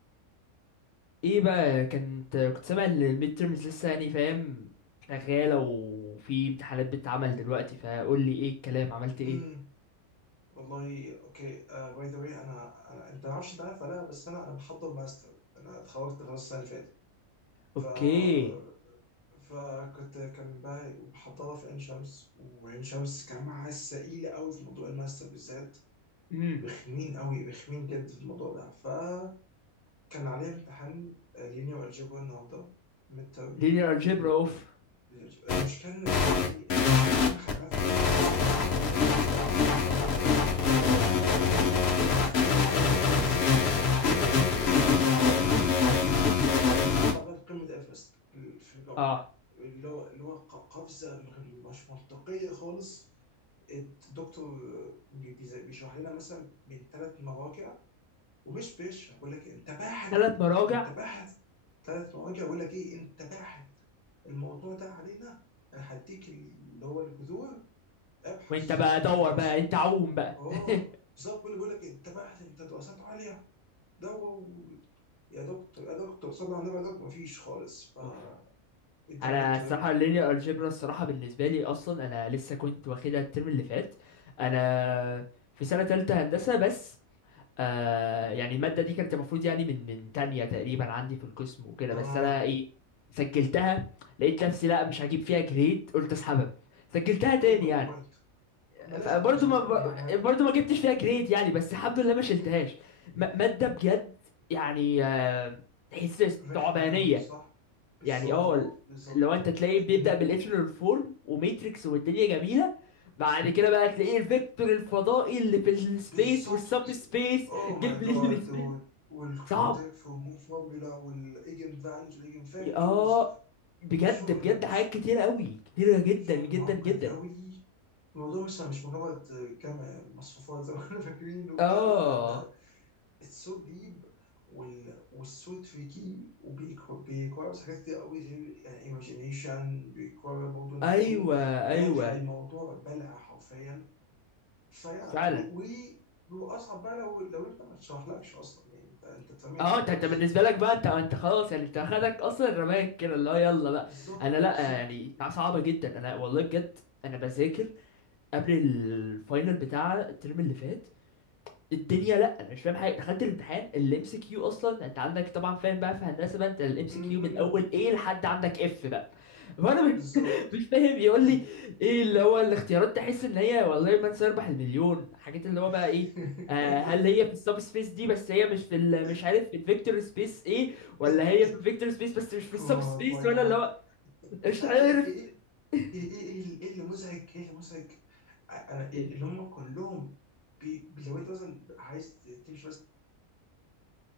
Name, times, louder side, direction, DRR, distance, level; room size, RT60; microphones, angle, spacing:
voice 1, 1.2-4.7 5.1-9.4 18.0-18.5 26.3-26.6 33.6-34.6 49.0-49.2 60.1-60.9 68.5-70.3 70.7-70.8 79.2-83.8 84.4-85.2 85.6-86.8 87.6-92.6 93.1-93.8 94.2-96.5 96.9-97.8 98.8-102.7 103.1-104.1 104.5-105.6 105.9-107.2 108.0-108.7 109.1-112.7 113.2-117.4 117.8-118.7 119.5-119.7 122.6-123.3 123.8-127.1 131.6-132.4 140.8-142.1 145.1-145.4 149.6-156.6 157.0-157.7 158.3-160.8 161.7-176.1 176.5-183.7 184.4-185.0 185.7-185.9 188.9-189.1, left 8 dB, 75° left, 5 dB, 1.1 m, -27 dB
voice 2, 9.1-9.6 10.5-16.9 17.8-18.7 19.3-25.7 26.6-29.4 30.1-32.7 33.1-33.6 35.1-40.4 40.9-45.9 46.5-49.0 49.6-53.0 53.7-57.8 58.4-60.2 60.7-61.3 61.8-63.7 64.2-65.4 65.7-67.7 68.2-69.7 70.4-70.9 71.2-73.4 74.0-74.8 75.3-78.4 79.1-79.9 91.9-92.4 97.4-98.0 98.8-100.2 102.4-102.6 106.4-107.5 108.0-109.2 109.9-110.2 116.1-117.0 117.5-118.8 119.1-123.2 124.0-124.9 126.3-127.6 128.1-132.8 133.2-134.1 134.5-141.3 141.7-143.9 144.7-146.0 146.3-150.2 153.9-154.2 154.5-154.8 166.9-167.6 169.9-170.4 171.2-171.4 175.6-177.0 179.0-179.3 181.0-181.5 182.5-183.6 184.2-185.3 185.9-190.1 190.6-192.8, left 2 dB, 10° left, -4 dB, 1.5 m, -40 dB
sound 1, 35.5-35.6 36.1-47.1, left 5 dB, 55° left, 0.9 m, -25 dB
5.3 x 3.0 x 2.6 m, 0.36 s
omnidirectional pair, 1.5 m